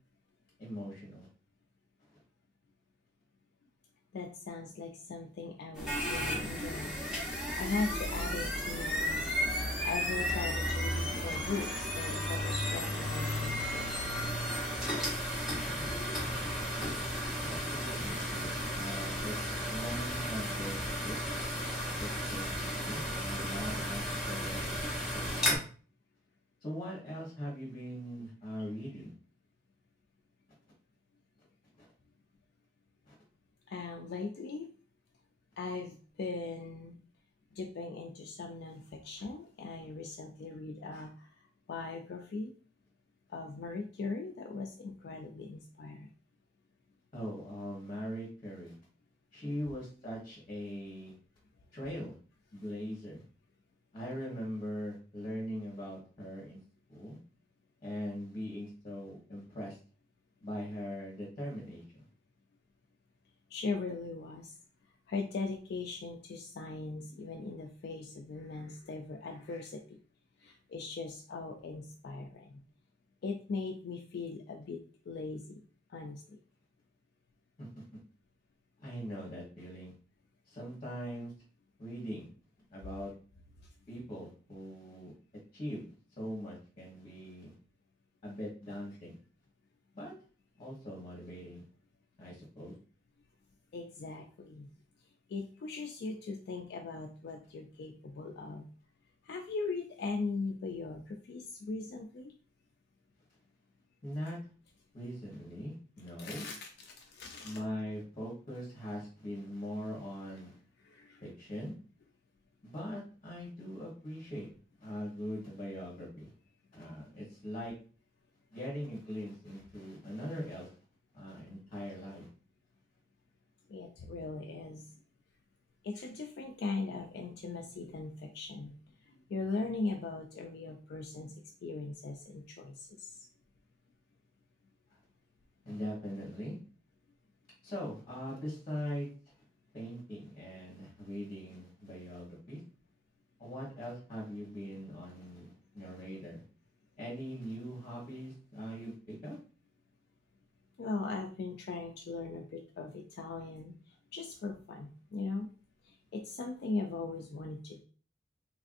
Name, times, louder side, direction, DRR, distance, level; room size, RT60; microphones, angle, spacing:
voice 1, 0.6-1.3 14.7-14.8 15.7-16.2 17.0-21.2 22.0-24.8 25.1-25.6 26.6-29.1 31.8-31.9 33.1-33.2 47.1-48.8 49.3-51.1 51.7-52.1 52.5-53.2 53.9-56.6 56.9-57.2 57.8-59.8 60.4-62.1 77.6-77.8 78.8-79.9 80.5-81.3 81.8-82.3 82.7-83.1 83.9-85.1 85.5-85.9 86.2-87.5 88.2-89.1 89.9-90.1 90.6-91.6 92.2-92.7 104.0-104.4 104.9-106.5 107.4-110.6 111.2-111.7 112.6-114.5 114.8-116.3 116.7-117.7 118.5-120.7 121.1-122.3 135.6-136.6 137.6-139.1 139.7-142.6 143.4-146.4 147.0-149.4, equal, 30° left, -3 dB, 0.9 m, -41 dB
voice 2, 4.1-6.9 7.3-13.9 33.7-34.7 35.6-37.0 37.5-41.4 41.7-42.5 43.3-46.1 63.5-64.5 65.1-70.0 70.4-72.6 73.2-75.6 75.9-76.4 93.7-94.7 95.3-98.7 99.2-102.3 106.2-107.6 110.8-111.2 123.7-124.9 125.8-128.7 129.1-131.3 131.6-133.3 150.8-155.5 155.8-157.8, left 3 dB, 60° left, 2 dB, 0.3 m, -39 dB
sound 1, 5.8-25.6, equal, 5° right, 0.9 m, -34 dB
3.2 x 2.5 x 2.5 m, 0.39 s
head